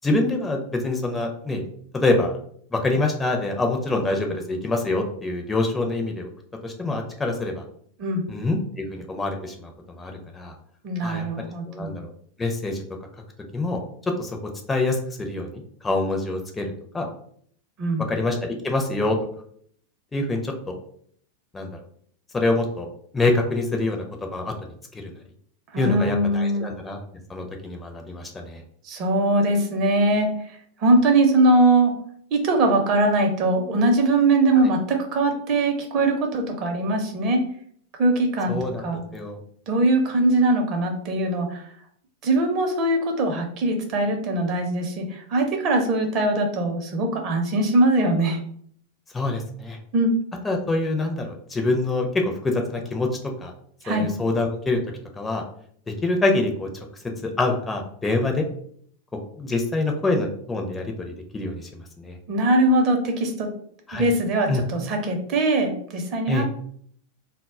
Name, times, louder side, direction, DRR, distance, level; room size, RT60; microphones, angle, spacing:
voice 1, 0.0-1.6 1.9-2.4 2.7-6.3 6.6-7.6 8.3-10.5 11.0-11.2 11.6-12.0 12.4-12.8 13.5-14.4 14.7-17.1 18.1-19.2 20.1-20.8 21.5-21.7 22.3-22.9 23.1-24.0 24.3-24.5 24.9-25.1 25.8-27.0 27.3-28.6 34.6-34.7 38.5-38.8 39.1-39.4 49.1-49.8 50.4-53.1 53.4-53.5 53.9-54.8 55.1-55.4 56.0-56.7 57.2-58.4 59.4-62.2 63.9-64.1 64.5-64.6 66.3-66.5, left 2 dB, 15° left, 3 dB, 0.4 m, -25 dB
voice 2, 10.8-11.9 17.8-18.1 25.7-26.7 28.8-30.3 30.8-31.9 32.3-37.4 38.0-39.0 39.7-41.7 42.2-48.4 49.9-50.1 53.8-54.1 62.3-63.5 63.9-66.6, right 2 dB, 40° right, 4 dB, 0.5 m, -21 dB
2.0 x 2.0 x 3.5 m, 0.63 s
figure-of-eight pair, 90°, 0 cm